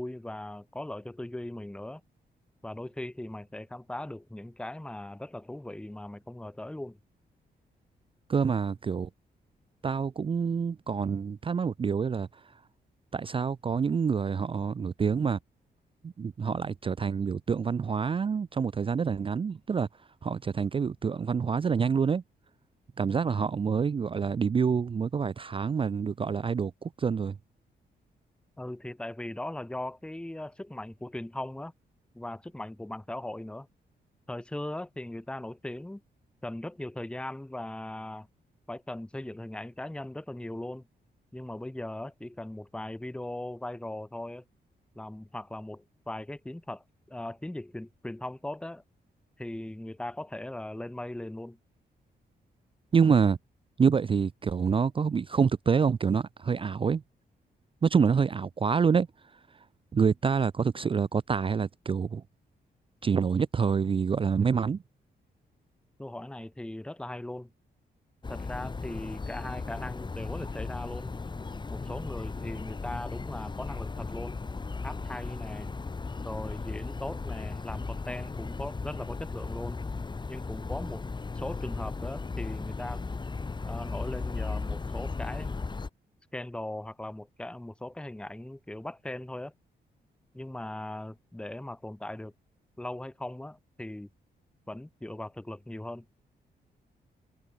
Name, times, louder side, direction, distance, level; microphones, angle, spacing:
voice 1, 0.0-2.0 2.6-7.0 28.6-31.7 32.1-33.7 34.3-36.0 36.4-38.3 38.7-40.8 41.3-44.4 44.9-48.8 49.4-51.6 66.0-67.5 68.3-71.1 71.7-74.4 74.8-75.7 76.2-79.8 80.3-81.0 81.3-83.0 83.6-85.5 86.3-89.5 90.3-92.3 92.8-94.1 94.7-96.1, left 1 dB, 5° left, 1.1 m, -39 dB
voice 2, 8.3-9.1 9.8-12.3 13.1-15.4 16.0-19.9 20.2-22.2 23.0-27.3 52.9-53.4 53.8-57.0 57.8-59.1 59.9-62.2 63.0-64.8, right 6 dB, 30° right, 0.4 m, -27 dB
sound 1, 68.2-85.9, left 4 dB, 25° left, 1.8 m, -36 dB
cardioid pair, 115°, 17 cm